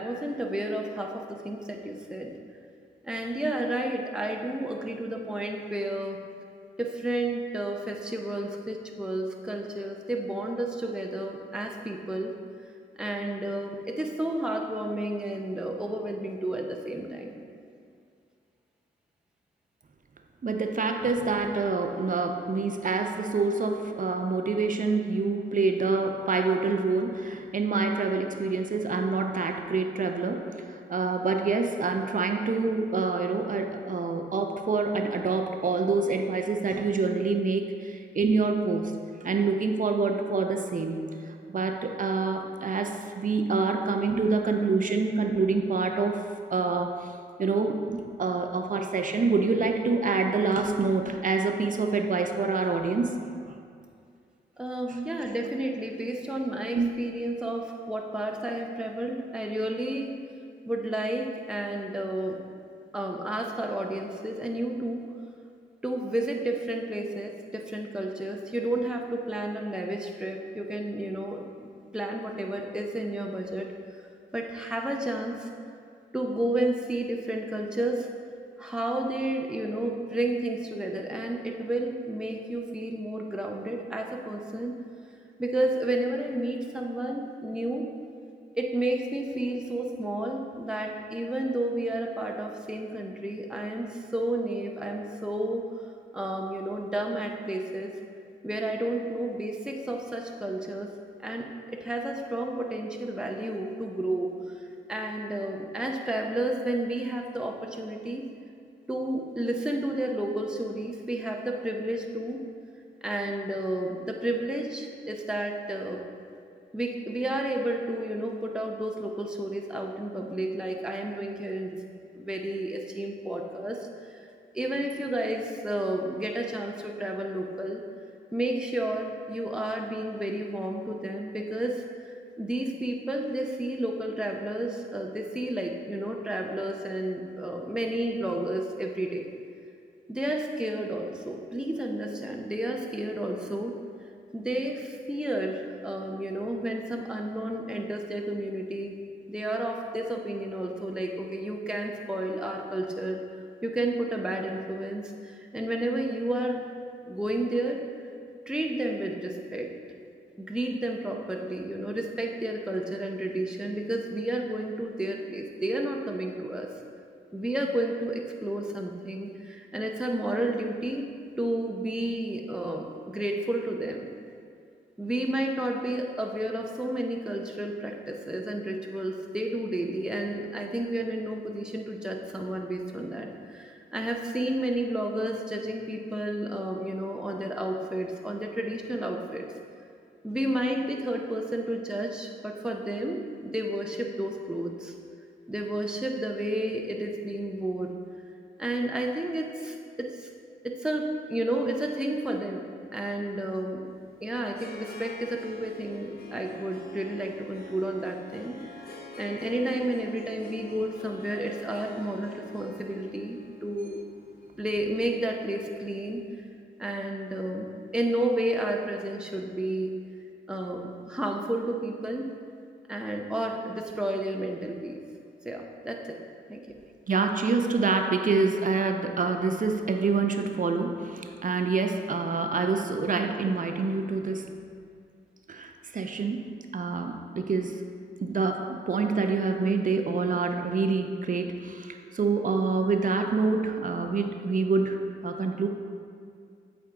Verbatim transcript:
I wasn't aware of half of the things that you said. And yeah, right, I do agree to the point where different uh, festivals, rituals, cultures, they bond us together as people. And uh, it is so heartwarming and uh, overwhelming too at the same time. But the fact is that uh, uh, means as the source of uh, motivation you played the pivotal role in my travel experiences. I'm not that great traveler, uh, but yes, I'm trying to uh, you know ad- uh, opt for and adopt all those advices that you generally make in your post, and looking forward for the same. But uh, as we are coming to the conclusion concluding part of uh, you know uh, of our session, would you like to add the last note as a piece of advice for our audience? Um, yeah, definitely. Based on my experience of what parts I have traveled, I really would like and uh, um, ask our audiences and you too to visit different places, different cultures. You don't have to plan a lavish trip. You can, you know, plan whatever is in your budget, but have a chance to go and see different cultures, how they, you know, bring things together, and it will make you feel more grounded as a person. Because whenever I meet someone new, it makes me feel so small that even though we are a part of same country, I am so naive, I am so um, you know dumb at places where I don't know basics of such cultures, and it has a strong potential value to grow. And um, as travelers, when we have the opportunity to listen to their local stories, we have the privilege to, and uh, the privilege is that. Uh, we we are able to, you know, put out those local stories out in public like I am doing here in this very esteemed podcast. Even if you guys uh, get a chance to travel local, make sure you are being very warm to them, because these people, they see local travelers, uh, they see, like, you know, travelers and uh, many bloggers every day. They are scared also. Please understand, they are scared also. They fear, um, you know, when some unknown enters their community. They are of this opinion also, like, okay, you can spoil our culture, you can put a bad influence. And whenever you are going there, treat them with respect, greet them properly, you know, respect their culture and tradition, because we are going to their place. They are not coming to us. We are going to explore something, and it's our moral duty to be uh, grateful to them. We might not be aware of so many cultural practices and rituals they do daily, and I think we are in no position to judge someone based on that. I have seen many bloggers judging people, um, you know, on their outfits, on their traditional outfits. We might be third person to judge, but for them, they worship those clothes. They worship the way it is being worn, and I think it's it's it's a, you know, it's a thing for them. And um, yeah, I think respect is a two-way thing. I would really like to conclude on that thing. And anytime and every time we go somewhere, it's our moral responsibility to play, make that place clean, and um, in no way our presence should be um, harmful to people and or destroy their mental peace. So yeah, that's it. Thank you. Yeah, cheers to that, because uh, th- uh, this is everyone should follow. And yes, uh, I was so right inviting you to this session, uh, because the points that you have made, they all are really great. So uh, with that note, uh, we we would uh, conclude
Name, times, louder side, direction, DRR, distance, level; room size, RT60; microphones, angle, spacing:
voice 1, 0.0-2.3 3.0-6.2 6.8-12.3 13.0-17.4 54.6-60.1 60.7-62.4 62.9-65.1 65.8-73.7 74.3-75.5 76.1-78.1 78.6-84.8 85.4-87.9 88.5-95.7 96.1-98.0 98.4-100.9 101.2-108.3 108.9-112.4 113.0-116.0 116.7-121.8 122.1-124.3 124.5-127.8 128.3-139.3 140.1-143.7 144.0-148.9 149.3-153.2 153.6-156.6 157.1-157.8 158.5-159.7 160.4-166.7 167.3-171.1 171.4-174.1 175.0-189.5 190.2-194.9 195.5-197.9 198.6-200.3 200.6-202.6 202.9-203.9 204.2-214.0 214.6-216.4 216.8-217.7 217.9-219.9 220.5-222.3 222.9-225.0 225.4-226.2 226.5-226.7, right 1 dB, 5° right, 1 dB, 0.7 m, -31 dB
voice 2, 20.4-38.9 39.2-46.2 46.5-47.1 47.4-53.1 53.5-53.6 54.9-55.0 56.7-56.9 227.1-234.4 235.5-236.4 236.7-237.8 238.2-245.0 245.2-245.7, right 4 dB, 40° right, 5 dB, 0.6 m, -27 dB
Harp, 203.9-216.0, left 2 dB, 50° left, 1.0 m, -46 dB
8.3 x 3.6 x 3.7 m, 2.3 s
supercardioid pair, 45°, 20 cm